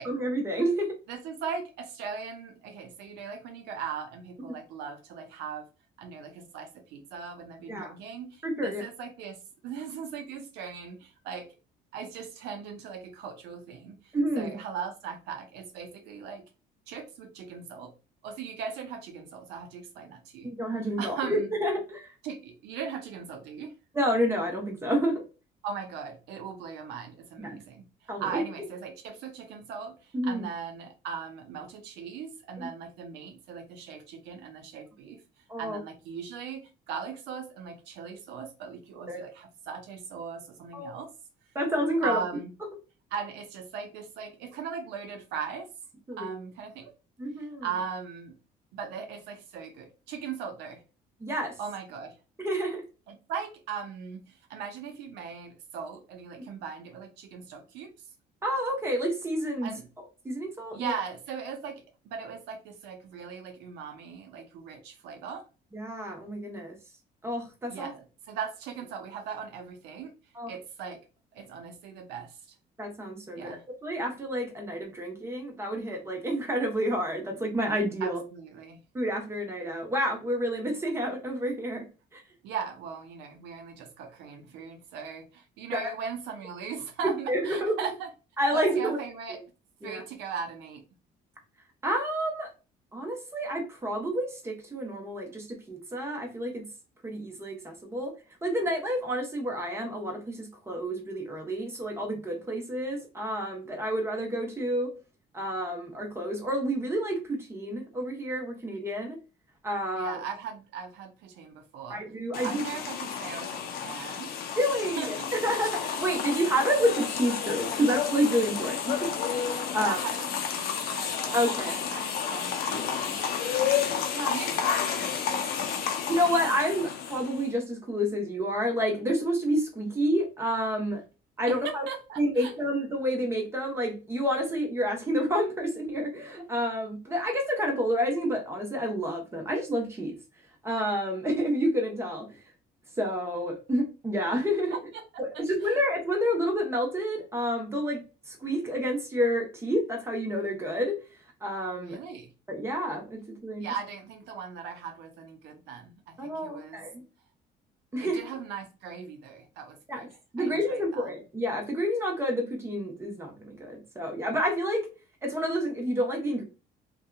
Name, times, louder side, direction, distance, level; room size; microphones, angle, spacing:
voice 1, 0.0-0.9 7.7-7.9 8.4-8.8 14.1-14.6 20.4-22.1 23.9-25.2 27.4-27.6 28.1-28.4 30.1-30.5 32.6-32.7 35.5-35.8 39.1-39.2 40.7-40.9 41.5-42.2 46.1-46.4 47.2-47.6 51.2-51.5 52.4-52.8 56.4-56.5 58.4-59.7 60.2-61.0 65.7-66.8 67.2-67.9 70.3-70.5 72.8-73.6 73.8-78.2 78.9-81.9 82.1-82.2 85.7-85.9 87.0-87.8 88.4-89.0 89.3-89.4 89.8-90.0 91.8-92.5 92.9-96.7 97.0-98.1 98.4-104.9 105.3-109.2 109.6-110.2 111.9-112.6 114.6-119.5 119.7-120.0 121.3-121.7 122.8-123.2 124.1-124.4 126.1-131.0 131.4-131.9 132.2-140.1 140.6-142.4 143.0-144.7 145.2-148.0 148.3-151.0 151.4-152.0 152.5-153.7 156.2-157.0 157.9-158.3 159.9-160.1 160.3-164.9 165.2-166.4, equal, 15° right, 0.9 m, -29 dB
voice 2, 1.1-5.7 6.0-9.4 9.6-11.5 11.9-16.4 16.9-17.9 18.2-20.5 21.0-21.5 22.2-23.7 25.6-35.2 35.6-41.1 42.0-42.5 43.1-45.7 46.2-46.9 47.6-48.3 48.7-50.8 51.6-52.2 53.1-57.9 59.6-59.8 60.7-65.5 67.7-70.1 70.5-71.0 71.3-72.6 73.4-73.6 78.0-78.8 82.4-88.1 88.5-89.4 89.8-90.8 110.0-112.0 112.4-114.3 115.0-115.3 119.7-120.3 120.5-123.7 123.9-125.8 131.5-132.5 144.7-145.4 151.8-152.3 153.6-156.8 158.0-160.1 160.4-161.1, right 6 dB, 85° right, 0.6 m, -39 dB
sound 1, 112.3-127.5, left 7 dB, 65° left, 0.5 m, -31 dB
2.7 x 2.3 x 2.2 m
cardioid pair, 110°, 17 cm